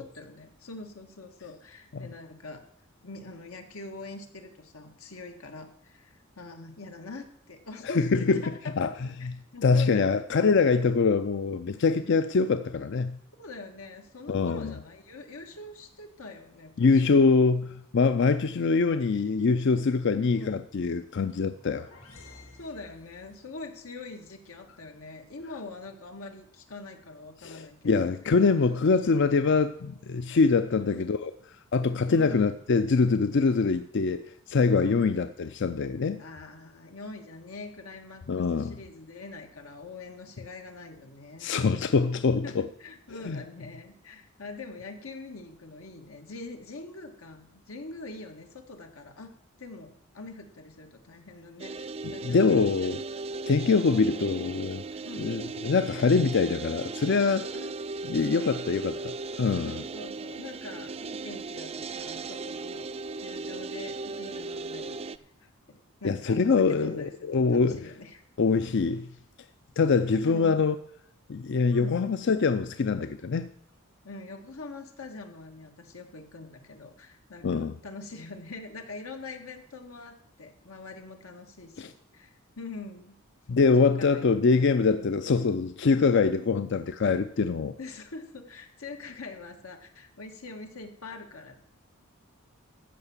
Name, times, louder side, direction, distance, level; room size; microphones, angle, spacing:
voice 1, 0.0-2.6 3.0-10.2 13.4-17.1 20.1-20.6 22.6-28.1 30.7-31.1 32.1-32.5 34.8-35.1 36.2-41.5 42.4-49.3 49.6-51.8 52.1-52.7 55.0-55.3 57.5-57.7 58.6-59.0 59.6-62.8 63.2-65.0 65.7-68.2 70.2-70.6 71.7-72.0 74.0-83.2 83.8-84.3 87.8-91.5, left 3 dB, 90° left, 1.7 m, -44 dB
voice 2, 7.8-8.4 8.8-8.9 9.2-9.3 9.6-13.2 14.3-14.7 16.8-21.9 27.4-31.3 31.7-36.2 38.3-38.7 41.4-42.6 43.3-43.4 52.0-53.0 53.5-54.8 55.2-57.5 58.1-59.8 66.0-67.8 68.4-69.1 69.8-70.8 71.3-73.5 77.4-77.7 81.8-81.9 83.5-87.7, left 4 dB, 55° left, 0.4 m, -24 dB
sound 1, 21.3-23.5, left 2 dB, 75° left, 2.6 m, -52 dB
sound 2, 51.6-65.2, right 3 dB, 30° right, 0.4 m, -37 dB
14.5 x 5.8 x 7.2 m
head